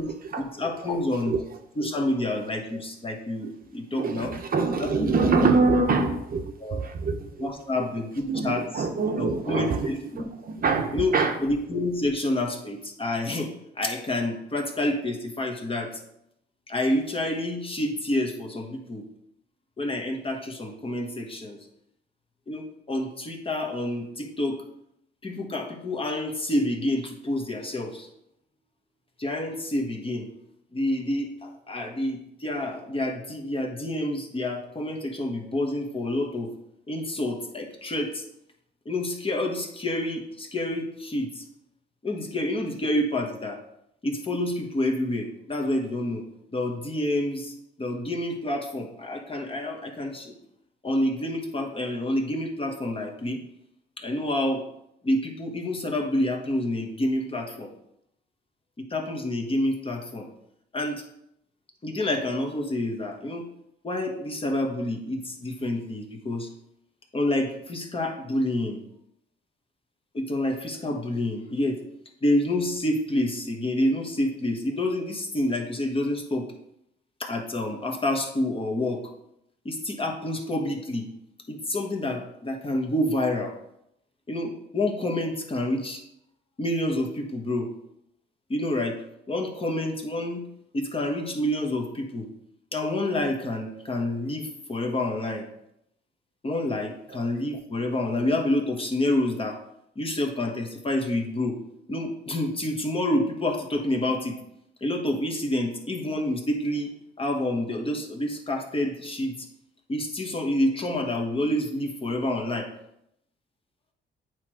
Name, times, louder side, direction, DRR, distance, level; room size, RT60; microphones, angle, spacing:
voice 1, 0.0-1.4 1.8-4.3 4.8-5.1 6.6-6.8 7.4-8.9 9.2-10.3 10.9-11.1 11.4-16.0 16.7-19.0 19.8-21.6 22.5-24.6 25.2-28.1 29.2-30.3 30.7-36.5 36.9-38.2 38.8-41.4 42.0-43.6 44.0-46.2 46.5-50.3 50.8-53.4 54.0-54.6 55.0-57.7 58.8-60.3 60.7-61.0 61.8-63.4 63.8-66.5 67.1-68.8 70.1-71.8 72.2-76.5 77.2-79.0 79.6-81.1 81.5-83.5 84.3-86.0 86.6-87.7 88.5-89.0 89.3-90.4 90.7-92.3 92.7-95.5 96.4-99.6 100.0-101.6 101.9-104.4 104.8-106.9 107.2-109.4 109.9-112.7, left 1 dB, 25° left, 1 dB, 1.3 m, -28 dB
voice 2, 0.8-1.4 3.9-7.5 8.3-9.9 10.2-11.4 97.1-97.2, right 4 dB, 45° right, 5 dB, 0.8 m, -25 dB
8.3 x 3.1 x 4.9 m, 0.78 s
cardioid pair, 90°, 20 cm